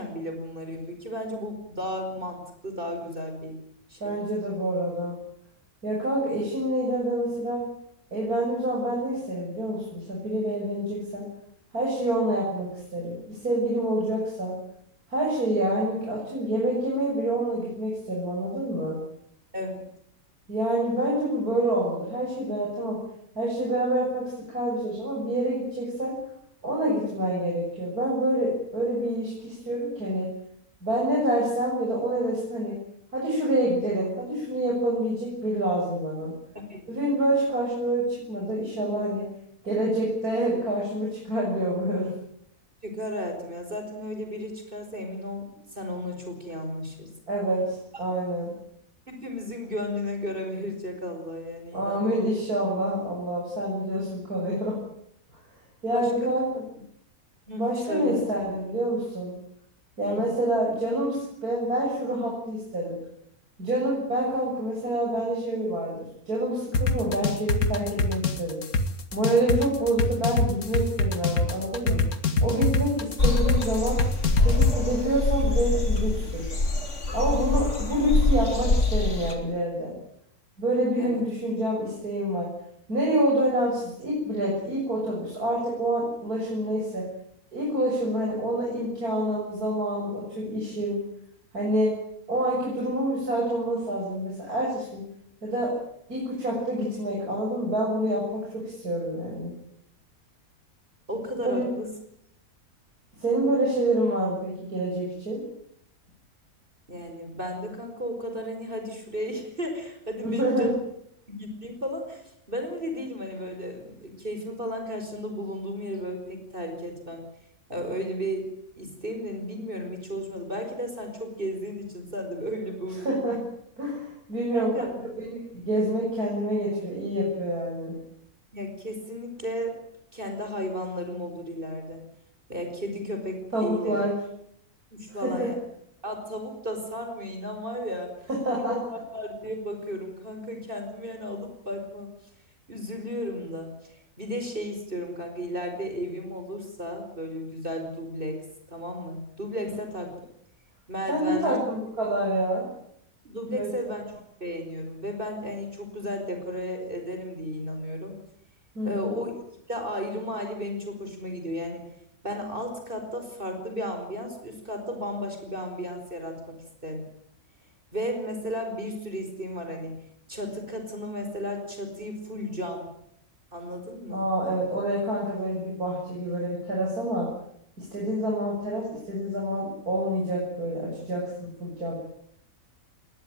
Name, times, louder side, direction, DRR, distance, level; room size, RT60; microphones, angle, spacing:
voice 1, 0.0-3.6 3.9-4.2 19.5-19.8 36.7-36.8 42.8-47.1 49.1-52.2 55.9-56.3 57.5-58.3 60.1-60.3 81.0-81.2 101.1-101.9 106.9-110.8 111.3-117.2 117.7-123.2 124.5-125.1 128.5-129.8 130.1-132.0 132.5-134.0 134.9-135.6 136.0-138.2 138.5-142.1 142.7-150.2 150.9-151.6 153.2-158.2 158.8-159.3 159.7-161.9 162.2-167.1 167.9-170.0 170.3-172.9 173.5-174.2, equal, 35° right, 5 dB, 5.2 m, -34 dB
voice 2, 4.0-5.2 5.8-7.6 8.1-11.2 11.7-14.5 15.1-19.0 20.5-23.0 23.4-26.1 26.6-30.3 30.8-32.8 33.1-36.3 36.9-39.2 39.6-42.1 47.3-48.5 51.7-54.8 55.8-56.6 57.6-59.4 60.0-63.0 63.6-68.6 69.1-72.0 72.4-74.0 74.4-76.5 77.1-80.0 80.6-82.5 82.9-87.0 87.5-91.0 91.5-91.9 92.3-95.0 95.4-95.8 96.1-99.5 101.4-101.7 103.2-105.4 110.2-110.7 123.0-123.4 123.8-124.7 125.2-128.0 133.5-134.1 135.2-135.5 138.3-138.8 151.1-152.7 153.4-153.7 158.8-159.2 174.1-177.3 177.8-181.9, right 1 dB, 80° right, -3 dB, 7.5 m, -27 dB
sound 1, 66.7-74.7, left 3 dB, 75° left, 2.3 m, -23 dB
sound 2, 73.2-79.3, left 2 dB, 50° left, 3.5 m, -24 dB
21.0 x 19.5 x 9.1 m, 0.72 s
omnidirectional pair, 1.6 m